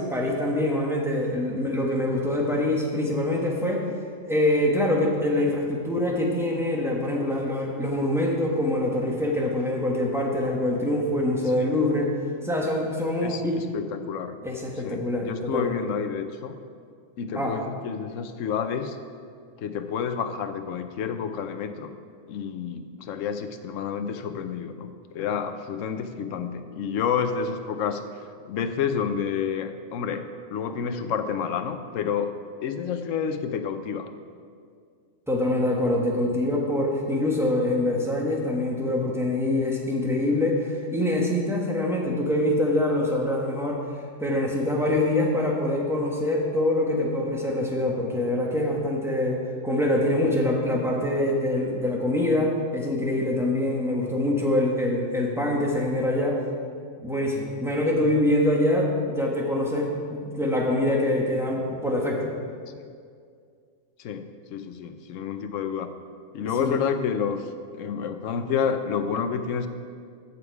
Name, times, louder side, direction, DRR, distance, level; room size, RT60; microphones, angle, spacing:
voice 1, 0.1-3.8 4.3-12.1 12.4-13.6 14.4-15.7 17.3-17.5 35.3-43.8 44.2-56.4 57.0-62.3 66.6-66.8, left 1 dB, ahead, -2 dB, 1.4 m, -24 dB
voice 2, 13.2-14.4 14.8-16.5 17.2-19.0 19.6-21.9 22.3-28.0 28.5-32.3 32.6-34.1 58.0-58.3 62.8-62.9 64.0-65.9 66.3-67.5 67.7-69.7, left 7 dB, 70° left, 9 dB, 1.0 m, -29 dB
13.0 x 6.9 x 4.7 m, 2.2 s
omnidirectional pair, 1.4 m